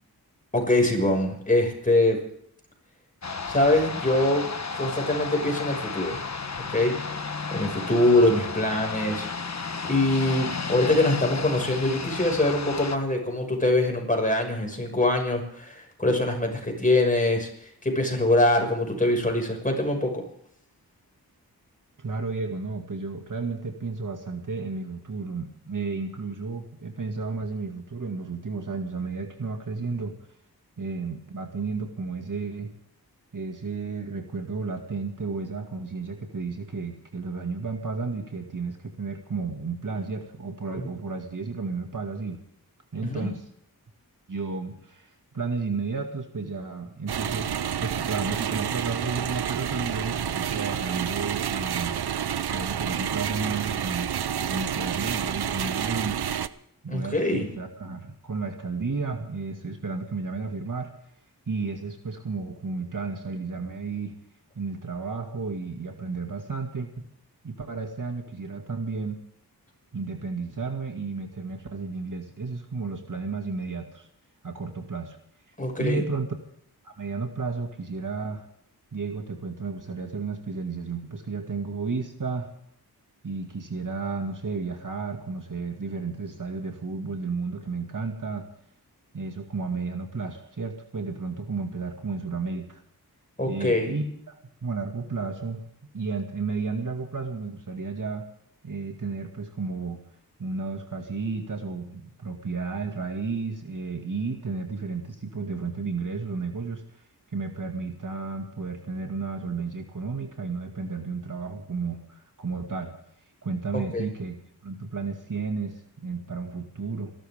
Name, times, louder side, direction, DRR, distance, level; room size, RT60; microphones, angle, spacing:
voice 1, 0.5-2.2 3.5-4.5 4.7-6.2 6.7-6.9 7.5-9.3 9.8-20.2 40.8-40.9 43.0-43.3 56.9-57.5 75.6-76.0 93.4-93.9 113.7-114.1, left 1 dB, 20° left, 2 dB, 6.1 m, -23 dB
sound 1, 3.2-13.0, left 5 dB, 45° left, 1.3 m, -33 dB
voice 2, 22.0-30.2 30.8-32.7 33.3-42.4 42.9-43.4 44.3-45.1 45.3-47.5 47.8-52.0 52.5-56.2 56.8-60.9 61.5-64.1 64.6-67.1 67.4-69.2 69.9-74.1 74.4-75.2 75.8-76.4 76.8-78.5 78.9-82.5 83.2-88.5 89.1-92.8 93.5-95.6 95.9-98.2 98.6-100.0 100.4-106.8 107.3-112.9 113.4-114.3 114.6-117.1, right 4 dB, 55° right, 3 dB, 2.3 m, -32 dB
sound 2, 47.1-56.5, right 9 dB, 90° right, 0.7 m, -29 dB
29.5 x 12.5 x 3.7 m, 0.68 s
wide cardioid pair, 75°, 37 cm